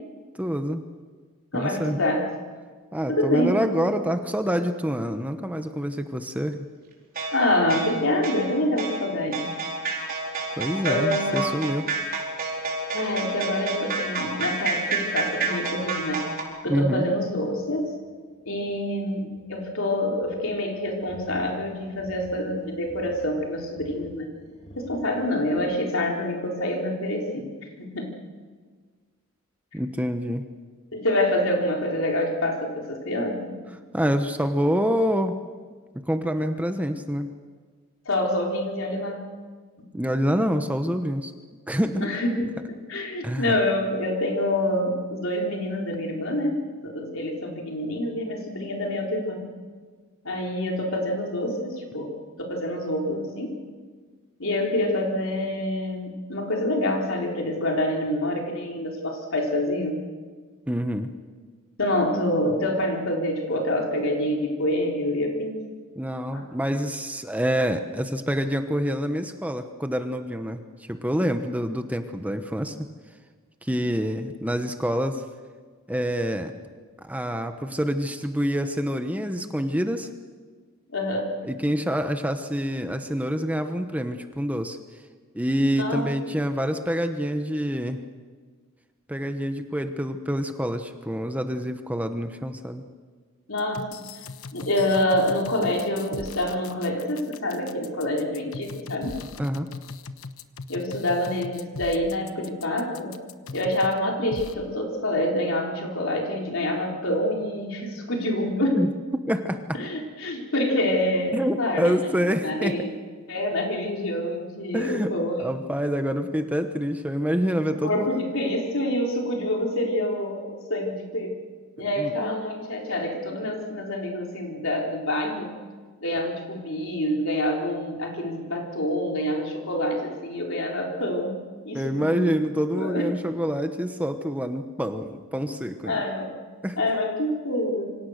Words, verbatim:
Tudo. E Como é que você? você tá? Ah, Tudo tô melhor bem. agora, tava com saudade de tu, Ana. Nunca mais eu conversei com você. Ah, obrigada. Eu também tava com saudade. Pois é, você sumiu. Ah, é que agora eu tô assim, nessa época de fazer meio corrido, né? Eu tô fazendo Uhum. os doces e eu tô, eu fiquei meio que responsável de fazer essa de decoração para meus sobrinhos, né? Responsável não, eu achei essa árvore que eu saí eu me ofereci. Entendi. Você vai fazer alguma coisa legal de Páscoa para suas crianças? Ah, eu só vou comprar mesmo presentes, né? Só os ovinhos e olha lá. E olha lá não, só os ovinhos. Não, eu, eu tenho os dois meninos da minha irmã, né? Eles são pequenininhos e a minha sobrinha da minha outra irmã. Aí eu tô fazendo os doces, tipo, tô fazendo os ovos, assim. E aí eu queria fazer uma coisa legal, sabe? Pra eles guardarem na memória, que nem meus nossos pais faziam. Uhum. Tu não, tu, teu pai não fazia, tipo, aquelas pegadinhas de coelho e afins? Não, mas é, essas pegadinhas corriam na minha escola, quando era novinho, né? Tipo, eu lembro do, do tempo da infância, que nas escolas é, a professora distribuía cenourinhas escondidas. Aham. E quem acha- achasse as cenouras ganhava um prêmio, tipo um doce. E também Nossa. tinha várias pegadinhas de pegadinha de coelho pelo, pela escola, tipo uns adesivos colados no chão, sabe? Nossa. Eu, no colégio, eu estudava num colégio, não sei se você sabe, aquele colégio adventista, sabe? Aham. Eu estudava neles daí na época de Páscoa. Eu achava mó triste que todos os outros colégios ganhavam chocolate, a gente ganhava pão e suco de uva. Porque, claro, Eu né? Na, sei. reli é, na religião de, do pão é Rapaz, agora eu fiquei até triste. Imagina ver o todo corpo de mundo. Cristo e o suco de uva seria o, o sangue de Cristo. E aí eu ficava muito chateada que todos meus, meus amigos assim da, do bairro ganhavam tipo bis, ganhavam aqueles batom, ganhavam chocolate assim, e eu ganhava pão e Eu suco de imagino todo mundo uva. ganhando chocolate e só tu lá no pão, pão seco ainda. Ah, é, é uma tristeza.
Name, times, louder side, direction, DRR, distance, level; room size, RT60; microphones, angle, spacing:
voice 1, 0.4-0.8 1.5-2.0 2.9-6.7 10.6-11.9 16.7-17.1 29.7-30.4 33.9-35.4 36.1-37.3 39.9-41.3 41.7-42.1 43.2-43.5 60.7-61.1 66.0-72.8 73.6-75.2 75.9-76.5 77.0-80.1 81.4-84.8 85.3-88.0 89.1-92.8 99.4-99.7 108.8-109.8 111.3-112.7 114.7-115.1 115.4-118.2 122.0-122.1 131.7-136.0 136.6-136.8, equal, 5° right, 7 dB, 1.0 m, -26 dB
voice 2, 1.5-2.3 3.1-3.7 7.3-9.5 10.8-11.5 12.9-16.3 16.6-18.0 18.5-24.3 24.8-27.4 27.8-28.2 30.9-33.5 38.1-39.3 42.0-49.4 50.2-52.1 52.4-53.6 54.4-60.0 61.8-65.6 66.3-66.5 80.9-81.3 85.8-86.1 93.5-93.9 94.5-99.2 100.7-103.1 103.5-108.9 109.8-112.0 112.4-112.9 113.3-115.4 117.7-120.4 120.7-121.3 121.8-125.5 126.0-131.4 131.6-132.3 132.7-133.0 135.9-136.3 136.8-137.9, left 1 dB, 70° left, 0 dB, 4.2 m, -26 dB
sound 1, 7.2-16.4, right 3 dB, 45° right, 4.7 m, -29 dB
sound 2, 15.2-25.6, right 1 dB, 30° left, 2.9 m, -50 dB
sound 3, 93.6-104.0 104.3-104.5, left 4 dB, 85° left, 1.1 m, -39 dB
27.0 x 25.0 x 6.7 m, 1.5 s
head